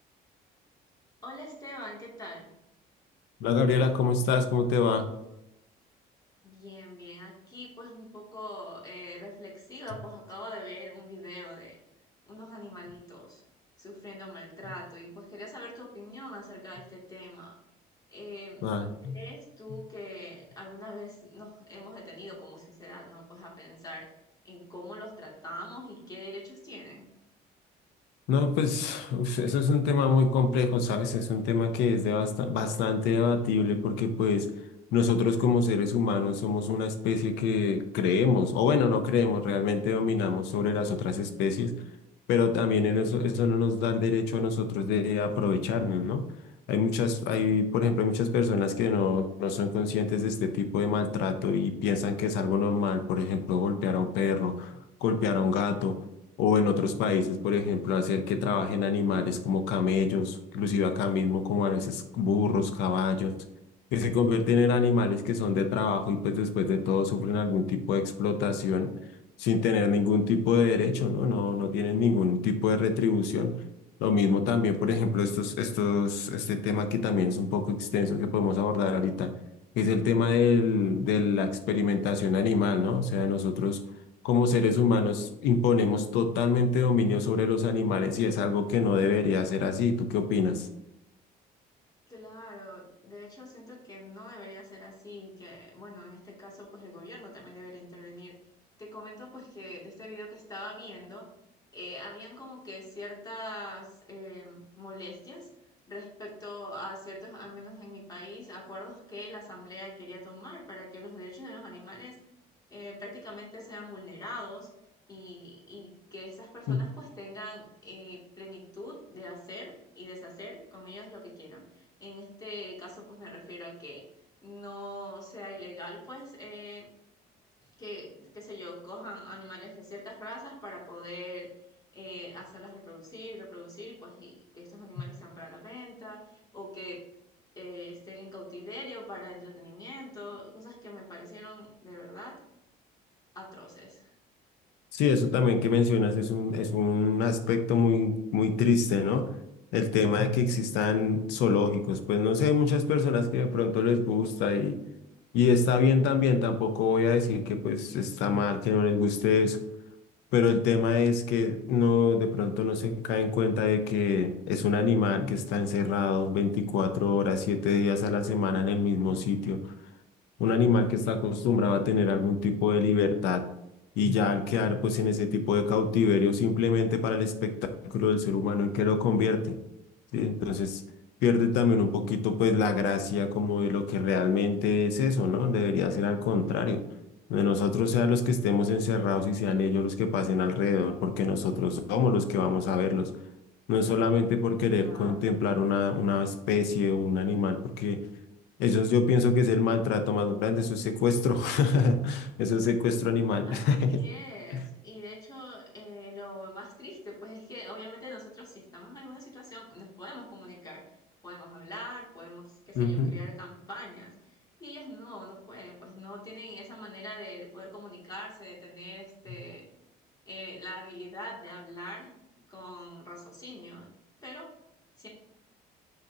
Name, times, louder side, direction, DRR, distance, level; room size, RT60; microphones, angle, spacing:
voice 1, 1.2-2.5 6.4-11.8 12.3-13.4 13.8-17.5 18.1-18.7 19.1-24.2 24.4-27.1 92.1-98.3 98.8-101.3 101.7-105.5 105.9-112.2 112.7-114.7 115.1-124.0 124.4-126.9 127.6-131.5 131.9-137.1 137.6-142.4 143.3-144.1 194.7-195.2 203.4-219.7 220.3-222.2 222.5-223.9 224.2-224.5 225.0-225.1, left 1 dB, 20° left, -2 dB, 2.4 m, -43 dB
voice 2, 3.4-5.1 18.6-19.2 28.3-34.5 34.9-41.7 42.3-46.2 46.7-56.0 56.4-63.4 63.9-68.9 69.4-73.5 74.0-79.3 79.8-83.8 84.2-90.7 116.7-116.8 144.9-149.2 149.7-154.8 155.3-159.6 160.3-169.6 170.4-173.4 174.0-177.5 177.8-179.6 180.1-180.8 181.2-186.8 187.3-193.1 193.7-198.0 198.6-204.0 204.5-204.6 212.7-213.1, left 5 dB, 90° left, 9 dB, 0.6 m, -26 dB
6.6 x 5.9 x 2.8 m, 0.85 s
cardioid pair, 110°, 17 cm